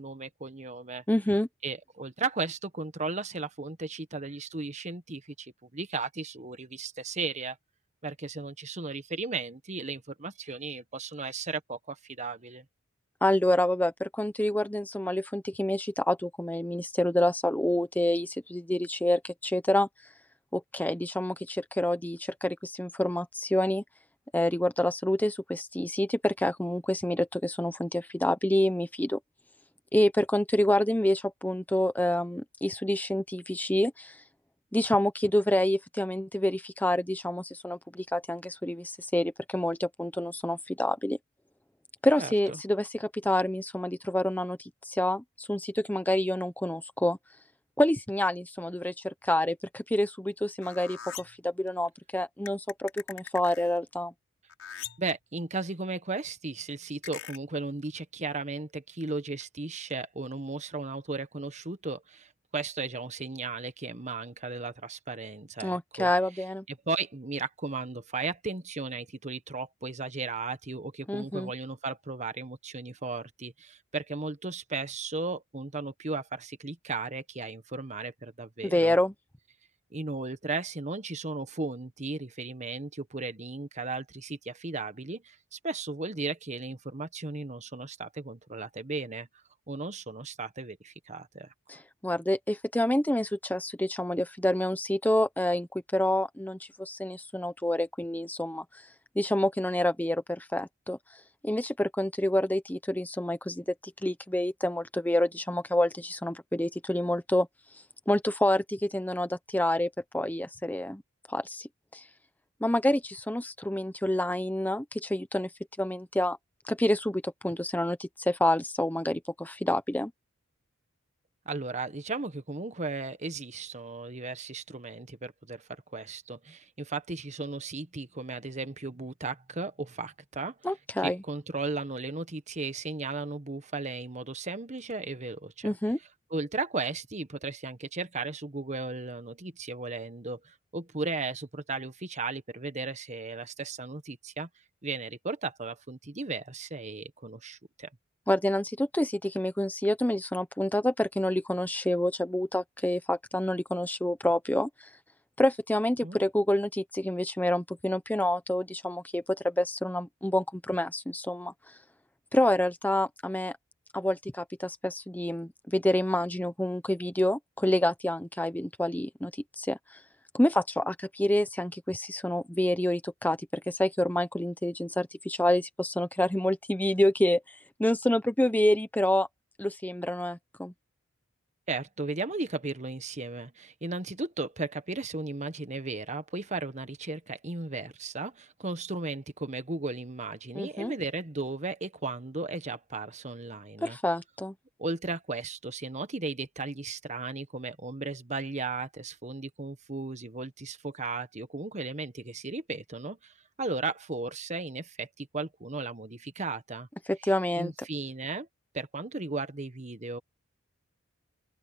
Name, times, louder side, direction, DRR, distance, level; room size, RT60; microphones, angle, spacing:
voice 1, 0.0-1.0 1.6-7.6 8.0-12.6 42.2-42.6 55.0-66.1 66.7-79.0 79.9-89.3 89.7-91.5 121.4-130.5 131.0-135.7 136.3-144.5 144.8-147.9 156.0-156.2 181.7-194.0 194.8-206.9 207.6-208.5 208.7-210.2, right 3 dB, 35° right, 1.2 m, -35 dB
voice 2, 1.1-1.5 13.2-19.9 20.5-23.8 24.3-29.2 29.9-34.2 34.7-41.2 42.0-47.2 47.8-54.1 65.6-66.6 71.1-71.5 78.6-79.1 91.7-98.6 99.2-101.0 101.4-103.6 104.0-107.5 108.1-111.0 111.3-111.7 111.9-112.0 112.6-115.5 115.8-116.4 116.7-120.1 130.6-131.2 135.6-136.0 148.3-154.7 155.4-161.5 162.3-163.5 163.9-169.3 169.6-170.0 170.3-179.3 179.6-180.7 190.5-190.9 193.8-194.5 207.1-207.7, left 1 dB, 10° left, 1.0 m, -28 dB
sound 1, 50.6-51.4 52.5-53.8 54.5-55.1 57.0-57.4 59.4-59.5, left 9 dB, 75° left, 6.7 m, -42 dB
open air
head